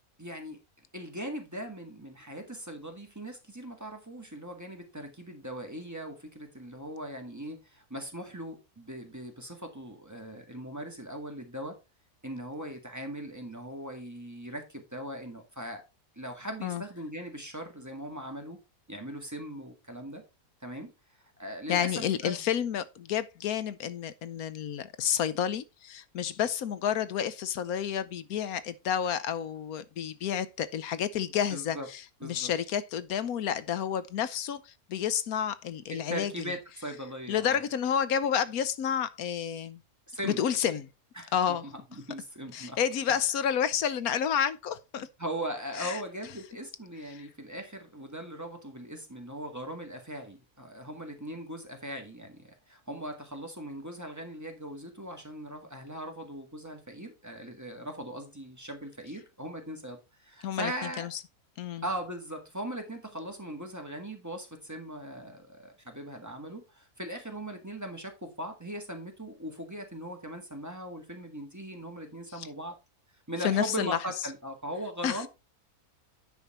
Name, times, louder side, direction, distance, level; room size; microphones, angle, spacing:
voice 1, 0.2-0.6 0.9-11.8 12.2-15.8 16.1-18.6 18.9-20.2 20.6-20.9 21.2-22.5 31.5-31.9 32.2-32.5 35.9-37.6 40.1-40.4 41.1-42.8 45.2-61.1 61.8-72.8 73.3-75.3, right 1 dB, 10° right, 1.7 m, -39 dB
voice 2, 21.7-36.3 37.3-39.8 40.2-40.9 41.3-41.6 42.5-45.1 45.8-46.0 47.1-47.3 60.4-61.2 61.6-61.8 72.4-72.5 73.4-74.0 75.0-75.2, left 8 dB, 85° left, 1.2 m, -30 dB
9.8 x 5.5 x 4.3 m
omnidirectional pair, 1.5 m